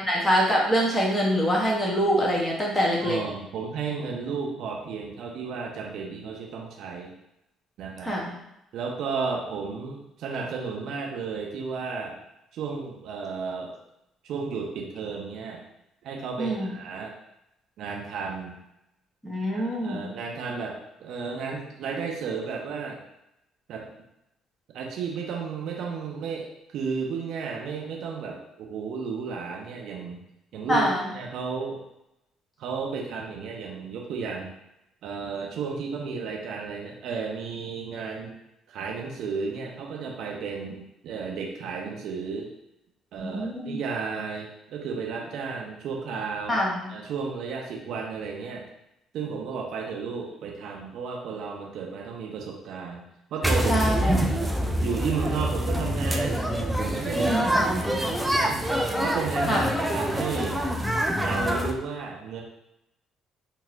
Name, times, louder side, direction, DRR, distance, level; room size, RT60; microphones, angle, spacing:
voice 1, 0.1-3.2 8.0-8.3 16.4-16.7 19.2-20.1 30.7-31.1 43.2-43.8 46.5-46.9 53.7-54.1 57.2-57.7 59.5-59.6, equal, 15° left, -3 dB, 1.1 m, -25 dB
voice 2, 3.0-7.1 7.8-8.1 8.7-12.2 12.5-13.8 14.2-15.6 16.0-17.1 17.8-18.6 19.5-23.0 23.7-23.8 24.7-30.2 30.5-30.9 31.1-31.8 32.6-34.5 35.0-38.3 38.7-42.5 43.1-46.6 46.9-48.6 49.1-53.9 54.8-56.5 56.8-57.4 58.2-58.6 59.0-60.6 61.2-62.4, right 5 dB, 60° right, -1 dB, 0.7 m, -33 dB
sound 1, 53.4-61.7, equal, 5° right, 0.5 m, -25 dB
4.3 x 2.1 x 3.6 m, 0.86 s
figure-of-eight pair, 50°, 0 cm